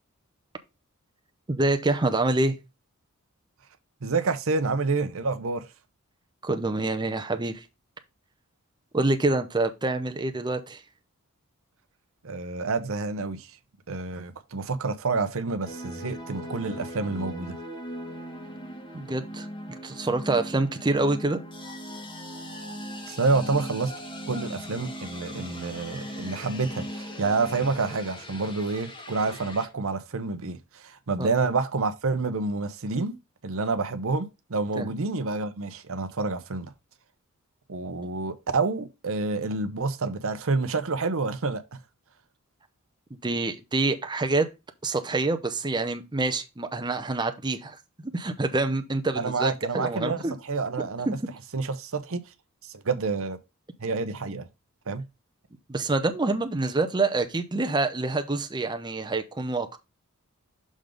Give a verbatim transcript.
ازيك يا احمد؟ عامل ايه؟ ازيك يا حسين؟ عامل ايه؟ ايه الاخبار؟ كله مية مية يا حبيبي. قول لي كده، انت بتعمل ايه دلوقتي؟ آه قاعد زهقان قوي. آه كنت بفكر اتفرج على فيلم بس زهقت من كل الافلام الموجوده. بجد؟ انت اتفرجت على افلام كتير قوي كده؟ بس انا يعتبر خلصت كل الافلام اللي, اللي, اللي حبيتها. يعني انا فاهمك على حاجه عشان برضو ايه تكون عارف انا بحكم على الفيلم بايه. مبدئيا اه. انا بحكم على الفيلم بالممثلين اللي انا بحبهم، لو تمام. موجودين يبقى ماشي انا هتفرج على الفيلم ده. و... او آه البوستر بتاع الفيلم شكله حلو ولا لا. دي دي حاجات سطحية، بس يعني ماشي، م- هن- هنعديها. مادام انت انا بالنسبة لك معاك دي انا حاجة معاك ان هي مهمة. سطحيه، انا انا الناس تحسني شخص سطحي. بس بجد هي هي دي الحقيقه. فاهم. بس مادام مهمة بالنسبة لك، لا اكيد لها لها جزء يعني هيكون واقع.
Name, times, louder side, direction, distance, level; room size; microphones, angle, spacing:
voice 1, 1.5-2.5 6.4-7.6 8.9-10.8 18.9-19.5 19.8-21.4 31.2-31.3 34.8-34.9 43.2-44.5 44.8-50.3 51.1-51.2 55.7-59.8, right 2 dB, 20° right, 0.6 m, -26 dB
voice 2, 4.0-5.6 12.2-13.5 13.9-17.5 23.1-23.9 24.3-33.2 33.4-36.7 37.7-41.6 49.2-51.2 51.5-52.2 52.6-53.4 53.8-54.5 54.9-55.0, right 3 dB, 65° right, 0.8 m, -28 dB
sound 1, 15.6-29.7, equal, 20° left, 1.6 m, -39 dB
6.3 x 3.8 x 5.0 m
head